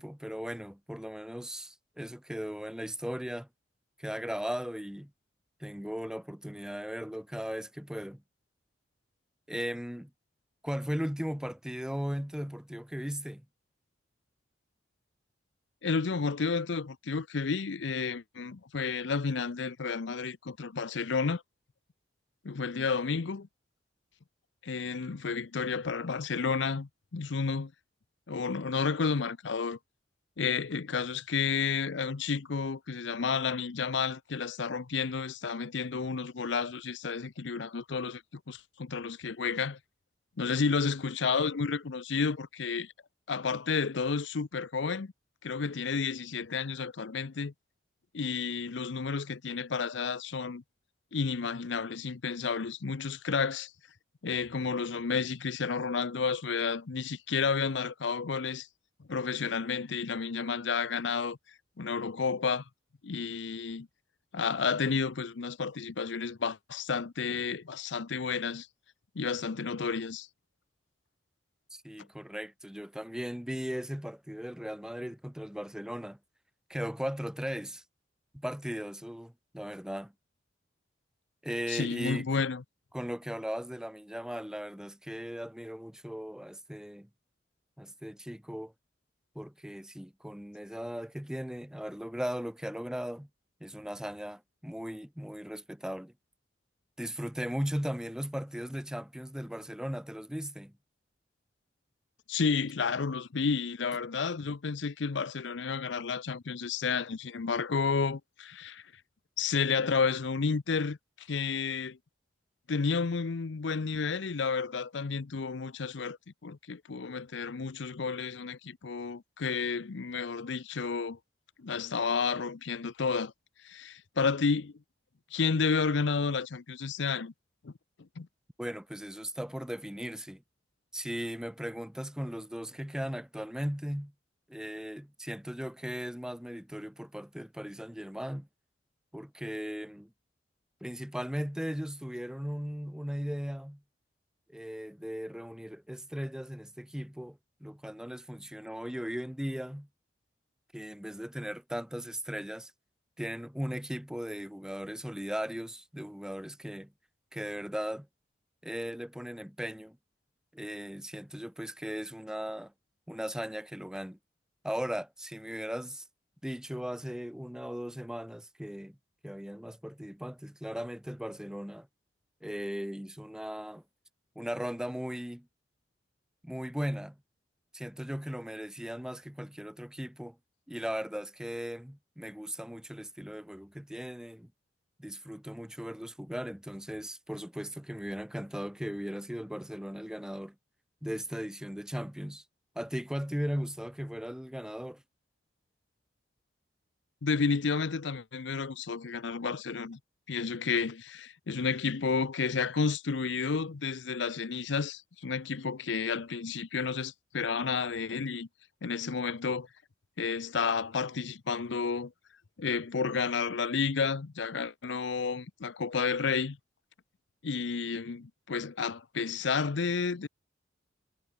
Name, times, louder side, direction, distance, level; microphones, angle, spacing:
voice 1, 0.0-3.5 4.0-5.1 5.6-8.2 9.5-10.1 10.6-13.4 71.7-76.2 76.7-77.8 78.3-80.1 81.4-82.3 82.9-87.1 87.8-88.7 89.3-93.3 93.6-96.1 97.0-100.7 128.6-130.4 130.9-134.1 134.5-138.5 139.1-140.1 140.8-143.8 144.5-149.9 150.7-152.7 153.2-156.9 157.3-158.1 158.6-160.0 160.5-162.7 163.1-164.2 164.6-166.1 166.4-169.0 169.2-171.9 172.4-173.8 174.4-175.5 176.4-177.2 177.7-180.4 180.7-184.5 185.0-190.5 191.0-192.4 192.8-195.0, equal, 5° right, 0.8 m, -37 dB
voice 2, 15.8-21.4 22.4-23.5 24.6-27.7 28.3-29.8 30.4-39.8 40.4-42.9 43.3-45.1 45.4-47.5 48.1-50.6 51.1-53.7 54.2-58.7 59.1-61.4 61.8-62.6 63.0-63.9 64.3-68.7 69.2-70.3 81.7-82.6 102.3-108.8 109.4-112.0 112.7-116.2 116.4-121.2 121.6-123.3 123.6-124.7 125.3-127.3 127.6-127.7 128.2-128.3 197.2-200.0 200.3-208.5 208.8-209.7 210.2-212.1 212.6-216.6 217.4-220.3, left 5 dB, 80° left, 0.6 m, -31 dB
head